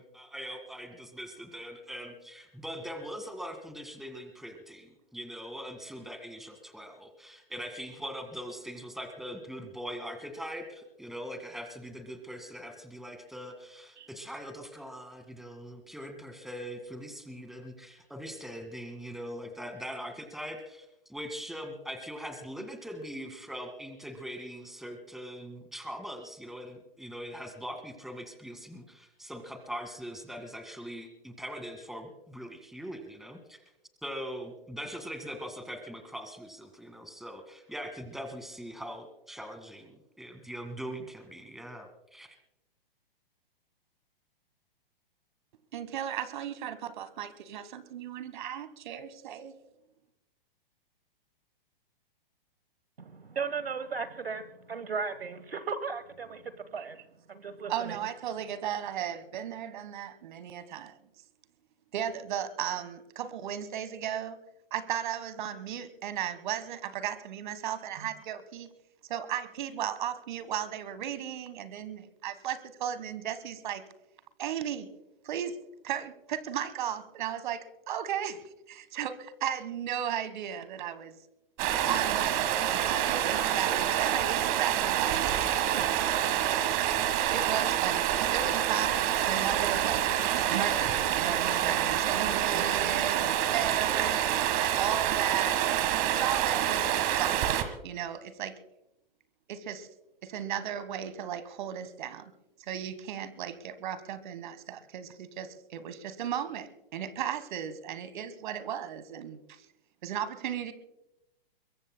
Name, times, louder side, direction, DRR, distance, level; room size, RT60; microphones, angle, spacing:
voice 1, 0.0-33.6 34.0-42.4, equal, ahead, 7 dB, 1.8 m, -41 dB
voice 2, 45.7-49.5 56.8-56.9 57.7-61.0 61.9-64.4 64.7-68.7 69.1-73.8 74.4-74.9 75.2-75.6 75.8-81.2 81.9-82.4 82.7-85.9 87.3-90.0 90.5-95.6 96.1-96.9 97.2-97.5 97.8-98.6 99.5-99.9 100.2-102.3 102.6-109.7 110.0-110.7, right 10 dB, 55° right, 14 dB, 1.4 m, -35 dB
voice 3, 53.0-57.0 57.3-58.1, right 5 dB, 90° right, 13 dB, 1.3 m, -36 dB
Stream, 81.6-97.6, right 11 dB, 35° right, 1.6 m, -27 dB
22.5 x 22.5 x 2.2 m, 0.89 s
hypercardioid pair, 120°, 29 cm